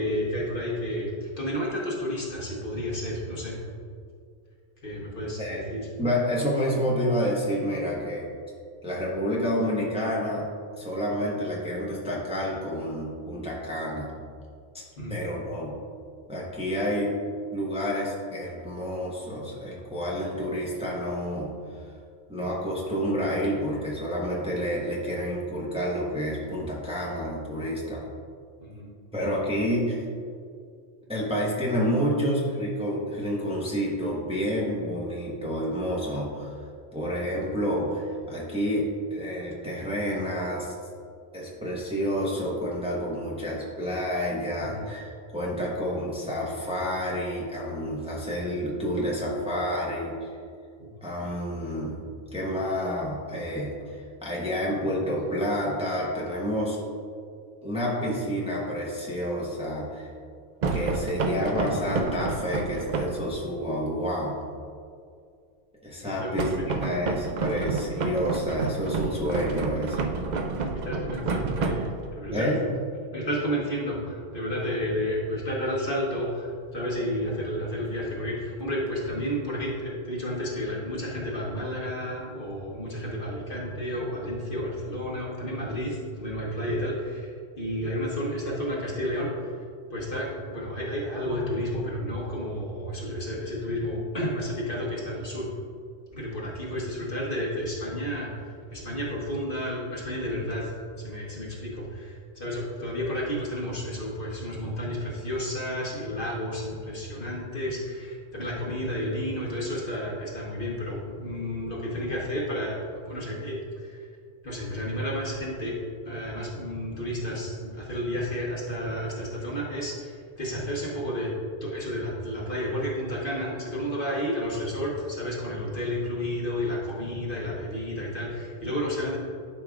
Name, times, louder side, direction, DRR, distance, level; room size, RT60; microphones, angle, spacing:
voice 1, 0.0-3.6 4.8-5.9 15.0-15.1 28.6-28.9 44.6-44.9 50.8-50.9 65.9-66.7 70.8-71.8 72.1-72.5 73.1-89.5 89.9-95.5 96.1-100.7 101.0-114.0 114.4-115.7 116.0-121.3 121.6-129.2, equal, 45° left, -4 dB, 1.3 m, -31 dB
voice 2, 6.0-8.3 8.8-10.4 10.8-14.1 15.1-15.7 16.3-17.1 17.5-21.5 22.3-28.0 29.1-30.0 31.1-36.5 36.9-40.7 41.3-50.3 51.0-52.0 52.3-56.8 57.6-60.1 60.7-64.4 65.8-70.1 72.3-72.6, equal, 5° right, -5 dB, 1.1 m, -29 dB
bookcase rattling, 60.6-63.3 66.4-72.3, right 4 dB, 55° right, 0.5 m, -29 dB
12.0 x 5.3 x 2.4 m, 2.2 s
omnidirectional pair, 1.3 m